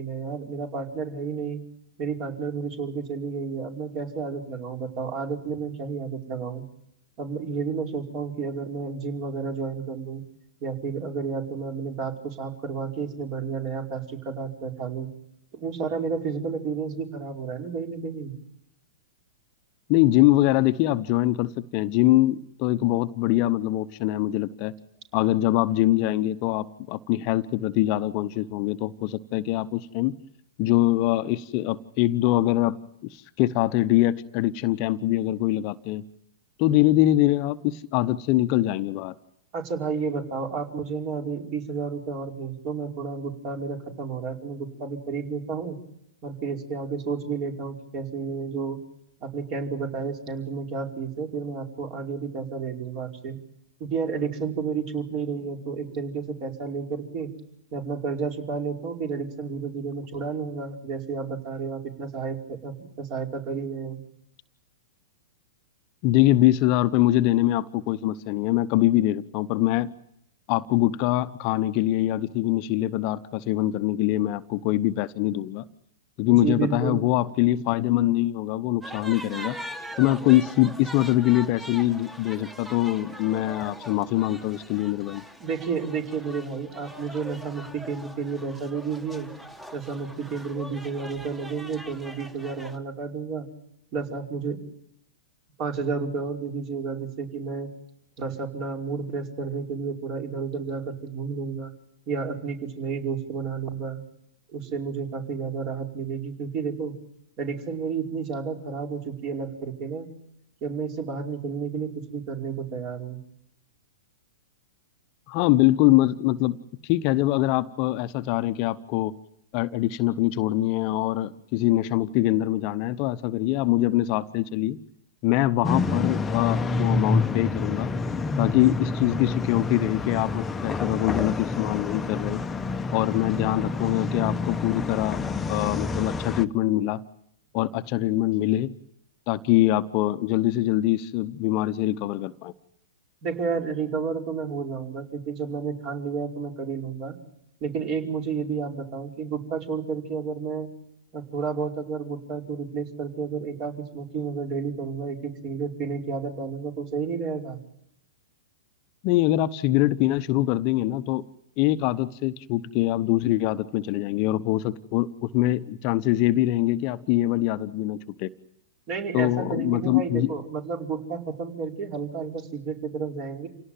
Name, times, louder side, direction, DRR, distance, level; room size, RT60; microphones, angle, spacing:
voice 1, 0.0-1.6 2.0-6.6 7.2-10.2 10.6-15.1 15.5-18.3 39.5-45.8 46.2-48.8 49.2-53.4 53.8-57.3 57.7-64.0 76.4-77.0 85.4-89.3 89.7-93.5 93.9-94.6 95.6-97.7 98.2-101.7 102.1-104.0 104.5-106.9 107.4-110.1 110.6-113.2 143.2-147.2 147.6-150.7 151.1-157.6 168.9-173.5, right 5 dB, 40° right, 2 dB, 5.1 m, -31 dB
voice 2, 19.9-24.7 25.1-30.1 30.6-32.8 33.1-36.0 36.6-39.1 66.0-69.9 70.5-75.6 76.2-79.6 80.0-85.2 115.3-116.6 116.8-119.1 119.5-124.8 125.2-127.9 128.4-132.4 132.9-135.2 135.5-137.0 137.5-138.7 139.3-142.5 159.0-161.2 161.6-168.3 169.1-170.3, left 15 dB, 40° left, 12 dB, 0.9 m, -23 dB
sound 1, 78.8-92.8, equal, 5° right, 1.7 m, -42 dB
sound 2, 125.6-136.5, left 3 dB, 15° left, 1.0 m, -28 dB
28.0 x 18.0 x 9.2 m, 0.75 s
figure-of-eight pair, 105°, 0 cm